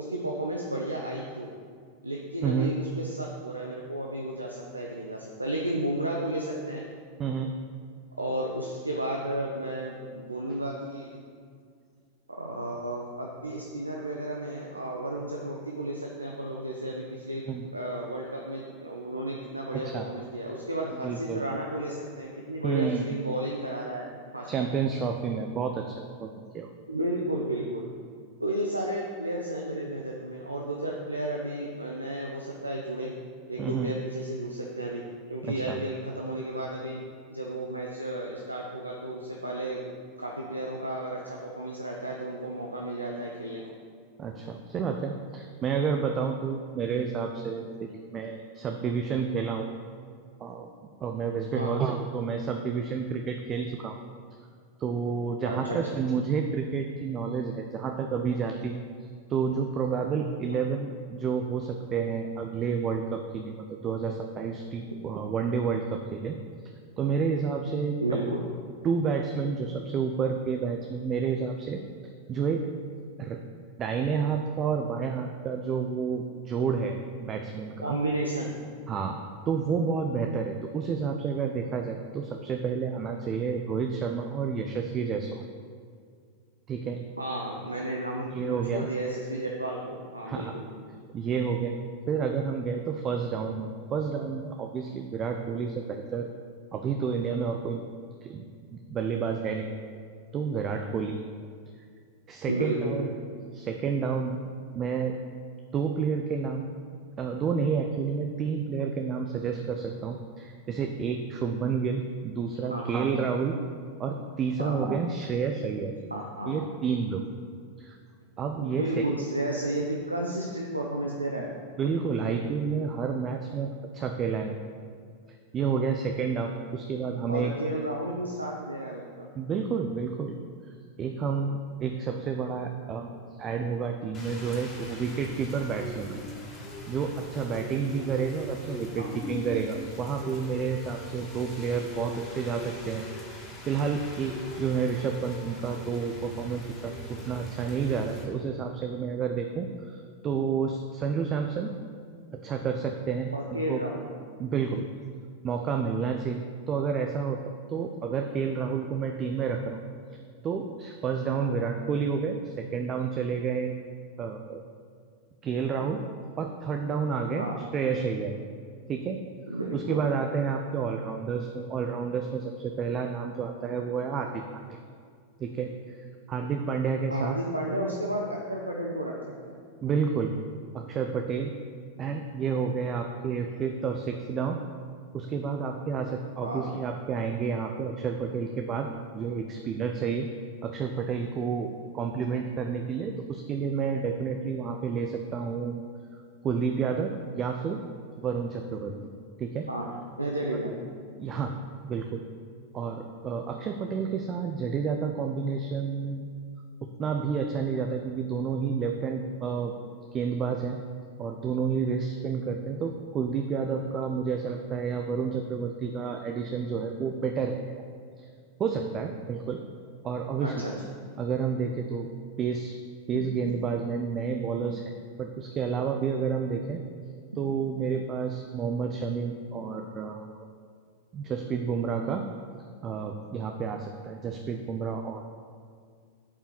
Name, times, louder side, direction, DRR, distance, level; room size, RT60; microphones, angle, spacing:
voice 1, 0.0-1.5 2.0-6.8 8.2-11.2 12.3-17.4 17.7-24.5 26.9-27.9 28.4-33.1 33.5-35.0 35.3-37.0 37.3-39.8 40.2-43.6 51.5-51.8 55.4-55.8 68.0-68.4 77.8-78.5 87.2-90.6 102.5-103.1 112.7-113.0 114.6-114.8 116.1-116.6 118.8-121.5 127.3-129.3 139.0-139.1 153.3-154.1 167.4-167.6 169.5-170.0 177.1-179.2 179.4-179.6 186.4-186.7 199.7-199.9 200.2-200.7 220.4-220.7 223.1-223.2, right 1 dB, 85° right, -1 dB, 0.9 m, -32 dB
voice 2, 2.4-2.7 7.2-7.5 10.5-10.6 17.5-17.6 19.9-20.1 21.0-21.4 22.6-23.2 24.5-26.7 33.6-33.9 35.4-35.8 44.2-49.7 50.4-50.7 51.0-54.0 54.8-58.8 59.3-63.5 63.8-66.4 67.0-68.3 68.8-71.8 72.3-72.6 73.2-73.4 73.8-78.0 78.9-85.4 86.7-87.0 88.3-88.9 90.3-90.5 91.1-91.8 92.1-96.3 96.7-97.8 98.2-98.4 98.7-99.7 100.3-101.2 102.3-103.1 103.5-104.4 104.7-105.2 105.7-106.7 107.2-113.5 114.0-115.9 116.5-117.2 117.8-118.0 118.4-119.0 121.8-124.6 125.5-127.5 129.3-130.3 131.0-136.1 136.9-143.1 143.7-151.7 152.3-153.8 154.4-154.9 155.4-159.8 160.4-163.7 164.2-164.6 165.4-166.0 166.4-167.5 167.7-168.3 168.9-169.2 169.7-174.8 175.4-175.7 176.3-177.3 179.8-180.3 180.7-181.5 182.0-184.6 185.1-190.3 190.6-195.8 196.4-197.8 198.2-198.9 199.4-199.7 201.2-201.5 201.9-202.2 202.7-206.3 207.0-209.7 210.1-210.8 211.2-217.8 218.2-218.3 218.6-219.6 220.0-220.6 221.2-222.1 222.4-222.8 223.1-224.8 225.2-226.8 227.4-230.4 231.1-232.2 232.8-235.2, right 6 dB, 30° right, 4 dB, 0.7 m, -30 dB
Rain, 134.1-148.2, left 1 dB, 30° left, 2.5 m, -41 dB
8.6 x 5.7 x 7.7 m, 2.1 s
figure-of-eight pair, 90°, 0 cm